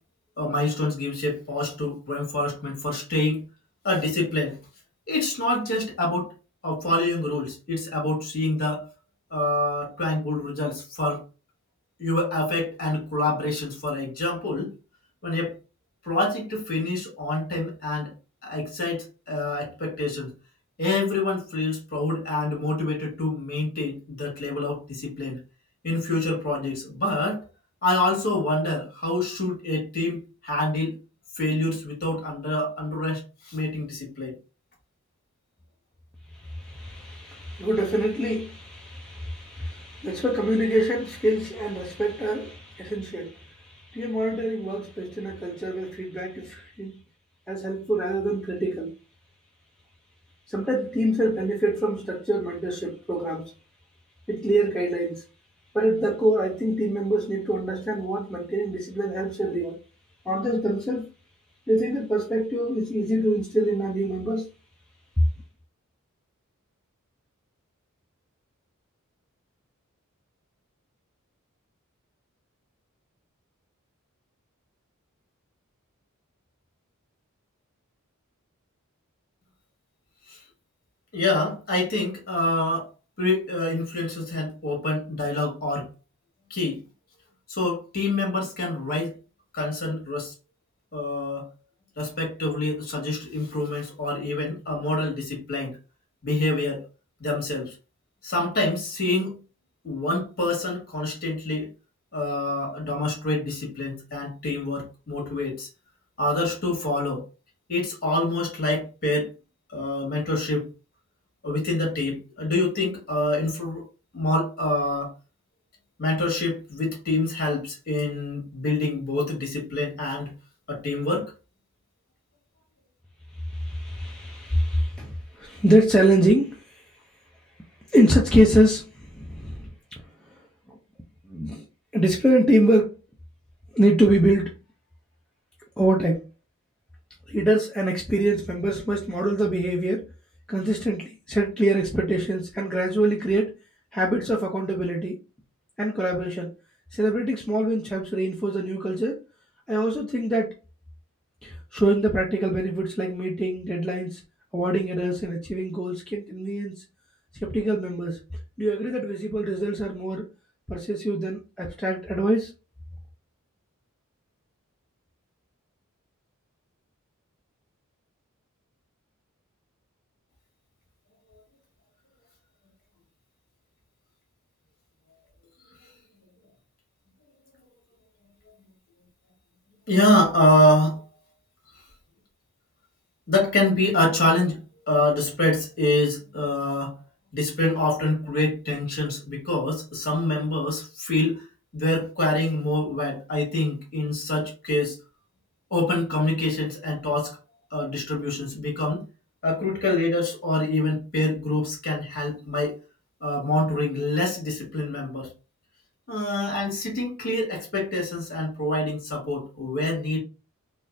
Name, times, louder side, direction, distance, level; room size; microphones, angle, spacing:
voice 1, 0.4-3.5 3.8-4.6 5.1-6.3 6.6-8.9 9.3-11.2 12.0-14.7 15.2-15.5 16.0-18.1 18.4-20.3 20.8-25.4 25.8-27.4 27.8-30.9 31.4-33.2 33.5-34.3 81.1-82.9 83.2-85.9 86.5-86.8 87.5-89.1 89.5-90.3 90.9-91.5 92.0-95.8 96.2-96.8 97.2-97.7 98.2-99.4 99.8-101.7 102.1-105.7 106.2-107.2 107.7-109.3 109.7-110.7 111.4-113.8 114.1-115.1 116.0-120.3 120.7-121.3 179.9-181.0 183.3-187.0 187.3-191.4 191.7-195.0 195.7-197.4 197.7-199.0 199.4-202.7 203.2-205.3 206.1-210.2, left 2 dB, 45° left, 1.7 m, -26 dB
voice 2, 36.4-47.0 47.5-48.9 50.5-53.5 54.3-55.2 55.7-59.8 60.3-61.1 61.7-64.5 123.5-126.8 127.9-129.7 131.2-131.6 131.9-132.9 133.7-134.5 135.8-136.2 137.3-140.0 140.5-143.5 143.9-145.2 145.8-146.5 146.9-149.2 149.7-150.5 151.4-154.2 154.5-156.8 157.4-158.2 158.6-160.3 160.7-162.5, right 1 dB, 5° left, 0.5 m, -24 dB
4.0 x 2.5 x 2.5 m
head